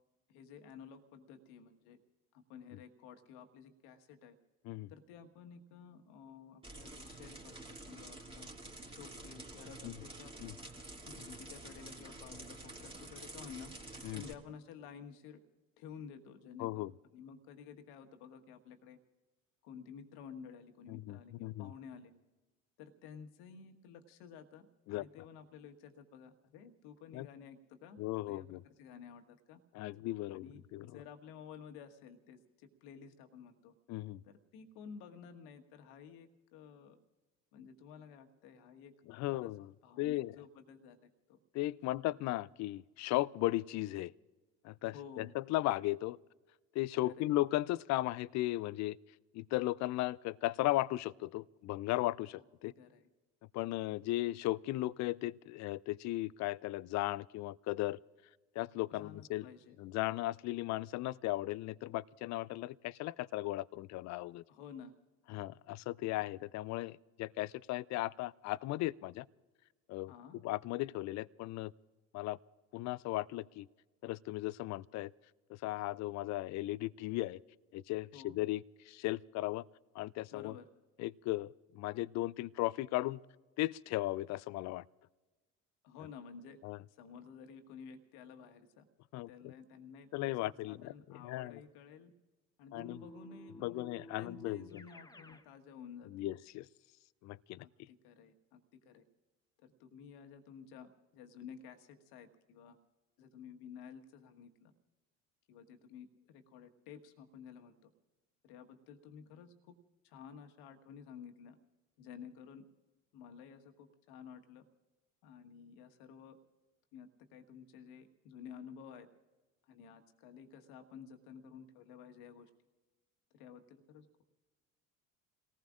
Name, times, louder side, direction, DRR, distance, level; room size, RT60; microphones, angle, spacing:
voice 1, 0.3-2.0 2.3-4.3 4.9-7.6 7.9-8.5 8.9-10.3 11.1-13.7 14.1-15.4 15.8-19.0 19.6-22.1 22.8-29.6 30.3-30.6 30.9-33.7 34.2-37.0 37.5-38.9 39.3-39.5 39.8-41.4 44.9-45.3 47.0-47.3 52.3-53.0 58.9-59.7 64.5-64.9 70.1-70.4 78.1-78.4 80.3-80.7 85.8-86.6 86.9-88.8 89.3-92.1 92.6-93.8 94.2-96.3 97.6-99.0 99.6-102.8 103.2-104.7 105.5-107.9 108.5-109.7 110.0-111.6 112.0-112.6 113.1-114.6 115.2-116.4 116.9-119.1 119.7-122.5 123.4-124.1, left 7 dB, 60° left, 6 dB, 1.6 m, -53 dB
Bike Chain Peddling, 6.6-14.3, right 2 dB, 15° right, 2.6 m, -49 dB
voice 2, 16.6-16.9 20.9-21.7 24.9-25.0 27.1-27.3 28.0-28.6 29.7-30.4 30.7-30.9 33.9-34.2 39.1-39.7 40.0-40.4 41.5-44.1 44.6-46.2 46.7-49.0 49.3-52.7 53.5-58.0 58.6-59.5 59.8-64.4 65.3-69.3 69.9-70.1 70.4-71.7 72.1-72.4 72.7-73.7 74.0-75.1 75.5-77.4 77.7-78.6 78.9-79.6 79.9-80.5 81.0-83.2 83.6-84.8 86.6-86.8 89.1-89.5 90.1-90.9 91.2-91.6 92.7-93.0 93.6-94.6 96.1-96.7 97.2-97.7, left 17 dB, 40° left, 21 dB, 0.5 m, -36 dB
Keyboard (musical), 92.7-95.5, equal, 10° left, 0.9 m, -53 dB
29.5 x 18.5 x 2.5 m, 1.2 s
hypercardioid pair, 60°, 43 cm